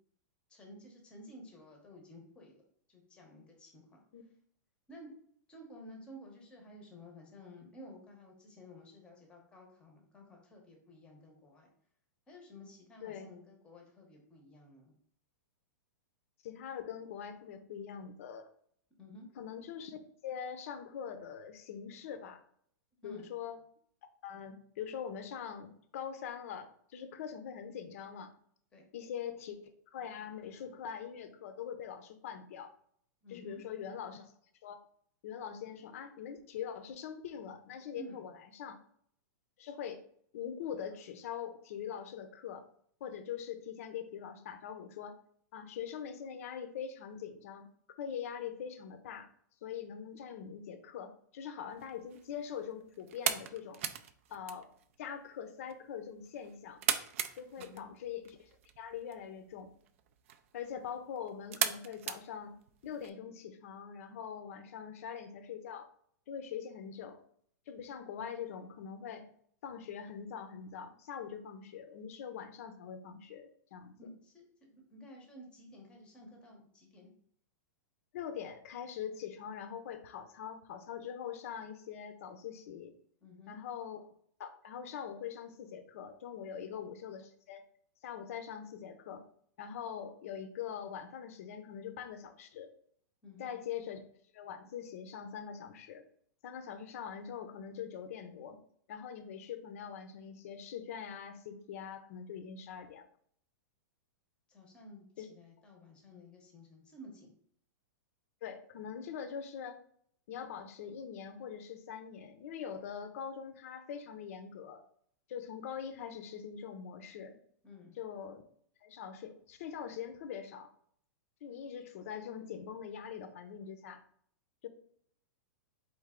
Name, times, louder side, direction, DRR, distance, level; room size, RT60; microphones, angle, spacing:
voice 1, 0.5-2.6 2.9-4.0 4.9-5.1 5.5-11.7 12.3-14.9 19.0-19.3 23.0-23.3 28.7-28.8 33.2-33.6 38.0-38.2 57.6-57.9 74.0-77.1 83.2-83.6 86.4-86.7 93.2-93.5 104.5-107.3 117.6-118.0, left 1 dB, 10° left, 1 dB, 0.8 m, -53 dB
voice 2, 16.4-18.5 19.4-20.0 20.2-22.4 23.0-23.6 24.2-28.3 28.9-32.7 33.3-34.3 34.6-34.8 35.2-38.8 39.6-40.0 40.3-42.7 43.0-45.2 45.5-47.7 48.0-49.3 49.6-53.8 54.3-54.7 55.0-56.8 57.4-58.5 58.8-59.7 60.5-62.6 62.8-65.9 66.3-67.2 67.7-69.3 69.6-74.1 78.1-82.9 83.5-84.1 84.4-87.6 88.0-89.3 89.6-92.7 93.4-94.0 94.3-96.0 96.4-98.6 98.9-103.1 105.2-105.3 108.4-109.8 110.3-114.8 115.3-117.4 118.0-118.4 118.8-120.7 121.4-124.0 124.6-124.7, left 8 dB, 45° left, 9 dB, 0.6 m, -43 dB
sound 1, 51.7-63.1, right 10 dB, 45° right, 0.3 m, -40 dB
4.3 x 3.2 x 3.6 m, 0.63 s
supercardioid pair, 170°, 10 cm